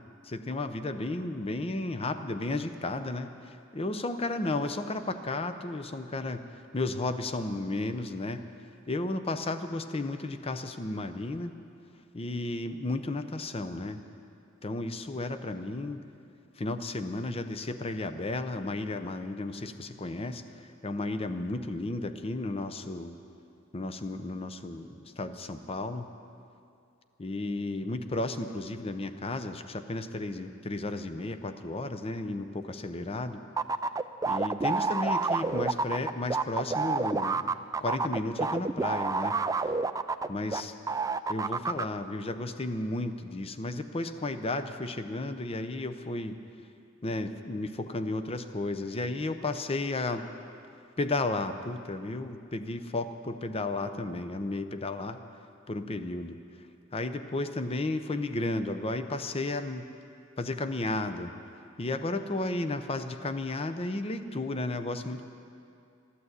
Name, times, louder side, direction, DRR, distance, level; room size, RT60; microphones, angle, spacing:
voice 1, 0.3-6.4 6.7-8.4 8.9-11.5 12.1-14.0 14.6-16.0 16.6-20.4 20.8-23.1 23.7-26.0 27.2-33.4 34.3-37.5 37.8-39.4 40.3-40.7 41.3-46.4 47.0-50.3 51.0-55.2 55.7-56.4 56.9-59.9 60.4-61.3 61.8-65.2, left 2 dB, 30° left, 9 dB, 0.6 m, -33 dB
sound 1, 33.6-40.6 40.9-41.8, right 4 dB, 15° right, 0.3 m, -28 dB
14.0 x 11.5 x 8.1 m, 2.5 s
head